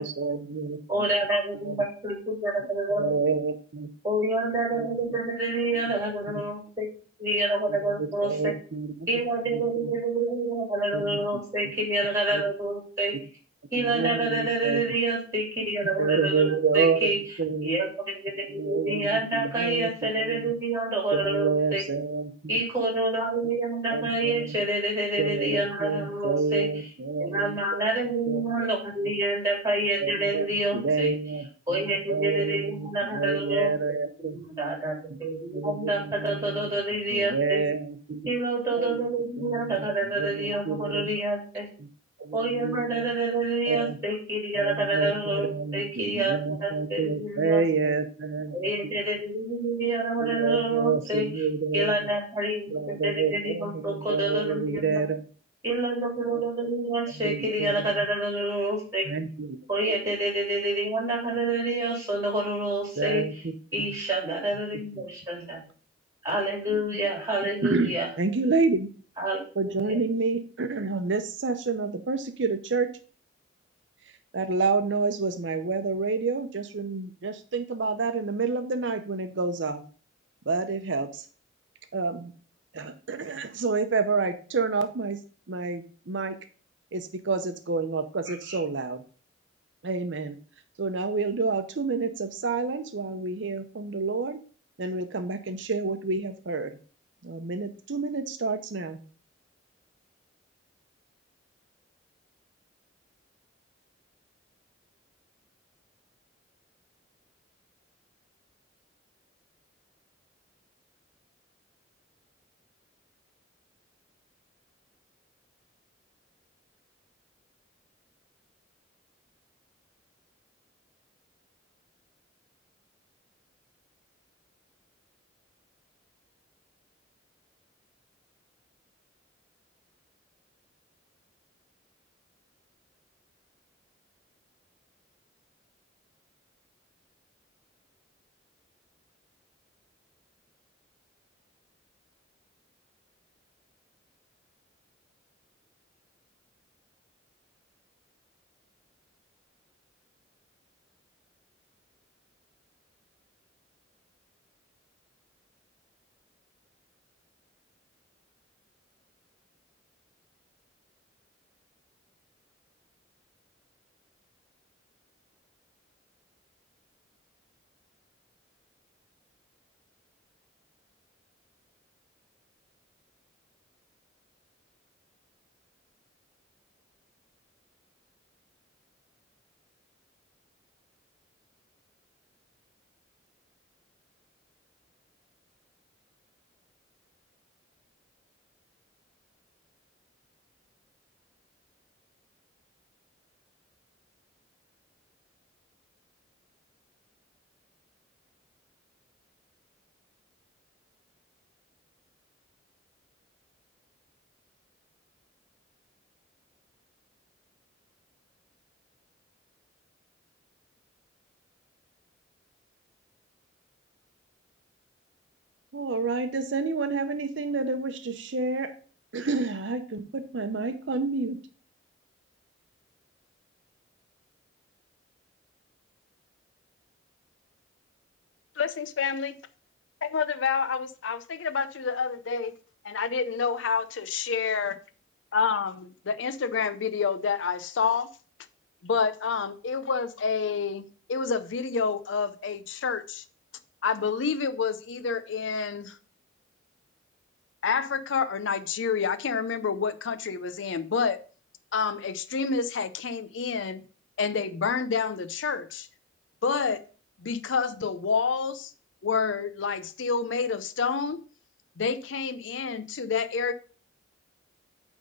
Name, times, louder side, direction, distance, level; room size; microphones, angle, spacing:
voice 1, 0.0-0.8 1.6-1.8 2.9-3.9 4.8-4.9 7.8-9.2 9.5-9.9 10.9-11.2 12.3-12.4 13.7-14.8 16.0-17.7 18.5-20.5 21.1-22.3 23.9-24.6 25.2-28.0 28.3-28.7 30.0-30.5 30.7-34.4 35.1-35.2 35.5-36.7 37.1-38.3 38.8-39.0 39.4-39.9 40.2-41.1 42.2-43.0 43.7-44.0 44.6-48.9 50.2-52.1 52.7-55.2 56.3-56.4 57.2-58.0 59.1-59.6 63.0-63.5 66.7-66.8 67.6-68.9 69.6-72.9 74.3-79.8 80.5-81.2 81.9-82.3 82.7-85.2 85.5-86.4 86.9-89.0 89.8-90.4 90.8-94.4 94.8-96.7 97.2-99.0 215.7-218.7 219.1-221.4, right 4 dB, 75° right, 0.7 m, -29 dB
voice 2, 0.9-3.1 4.0-6.9 7.2-8.5 9.1-13.2 13.7-17.2 17.6-21.8 22.5-26.7 27.2-31.1 31.7-33.7 34.2-37.6 38.2-41.7 42.3-47.9 48.5-51.4 51.7-55.1 55.6-59.1 59.7-63.3 63.7-65.6 66.2-68.1 69.2-70.0 88.3-88.6, right 2 dB, 15° right, 3.0 m, -28 dB
voice 3, 228.6-229.4 230.0-232.5 232.8-234.8 235.3-238.1 238.8-243.2 243.8-246.0 247.6-251.2 251.7-253.8 254.2-255.9 256.4-256.8 257.2-258.7 259.0-261.2 261.8-263.5, left 5 dB, 85° left, 0.6 m, -28 dB
8.8 x 3.6 x 5.2 m
head